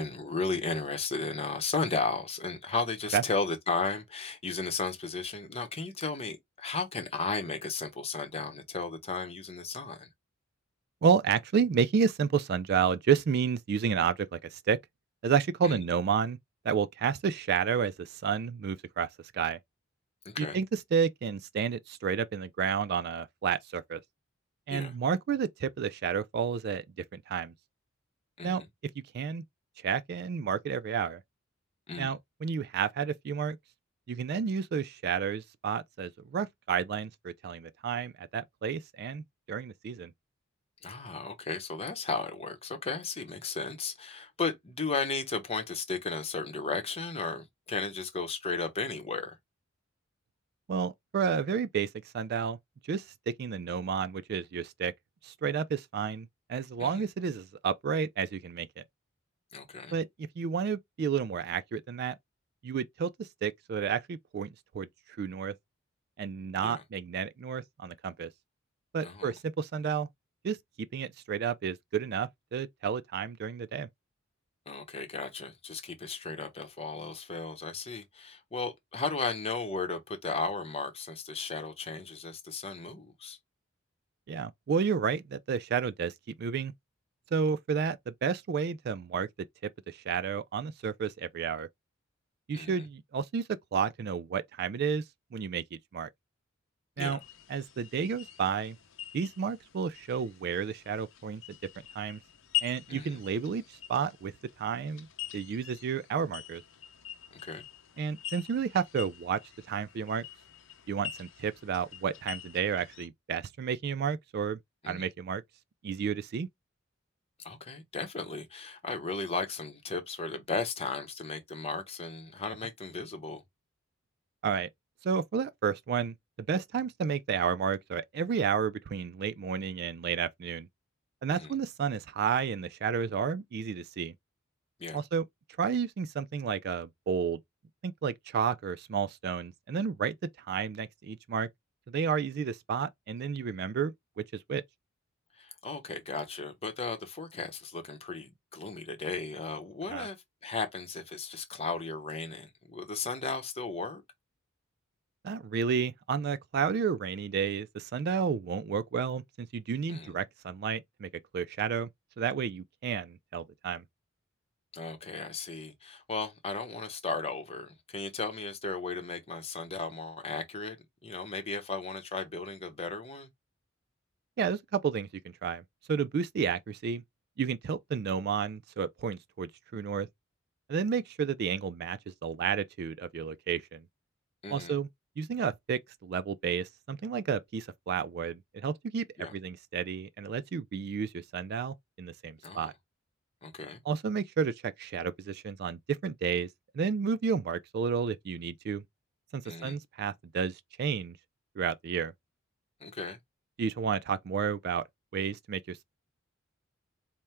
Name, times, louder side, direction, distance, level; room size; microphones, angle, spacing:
voice 1, 0.0-10.1 15.6-15.8 20.2-20.6 24.7-24.9 28.4-28.7 31.9-32.1 40.8-49.4 56.8-57.0 59.5-59.9 66.6-66.8 69.0-69.3 74.7-83.4 92.5-92.8 97.0-97.2 102.9-103.2 107.3-107.6 114.8-115.1 117.4-123.4 131.3-131.5 134.8-135.0 145.4-150.2 150.4-154.0 159.9-160.1 164.7-170.8 171.0-173.3 184.4-184.8 189.2-189.3 192.4-192.7 193.4-193.8 199.4-199.8 202.8-203.2, left 4 dB, 30° left, 0.8 m, -35 dB
voice 2, 11.0-14.8 15.2-16.4 16.6-19.1 19.3-19.6 20.4-20.7 20.9-24.0 24.7-26.8 27.1-27.5 28.4-28.6 29.1-29.4 29.8-31.2 32.0-33.6 34.1-40.1 50.7-51.9 52.1-52.6 52.8-54.9 55.2-58.8 59.9-62.1 62.6-64.9 65.2-65.5 66.2-68.3 68.9-70.1 70.4-70.6 70.9-73.9 84.3-86.1 86.4-86.7 87.3-89.3 89.9-91.7 92.5-95.0 95.3-96.1 97.0-97.2 97.5-98.8 99.1-101.4 102.0-102.2 102.6-104.3 104.6-105.1 105.3-106.6 108.0-109.4 109.7-110.3 110.9-114.6 114.9-115.4 115.8-116.5 124.4-124.7 125.0-130.7 131.2-134.1 134.9-135.2 135.6-137.4 137.8-141.5 141.9-144.6 149.9-150.1 155.2-161.9 162.2-163.8 174.4-175.6 175.9-177.0 177.4-180.1 180.7-183.8 184.5-184.9 185.2-192.7 193.9-196.5 196.7-198.8 199.3-201.2 201.6-202.1 203.6-204.8 205.1-205.8, right 6 dB, 50° right, 0.3 m, -31 dB
sound 1, 97.2-113.1, left 13 dB, 70° left, 0.7 m, -43 dB
4.3 x 2.1 x 3.4 m
head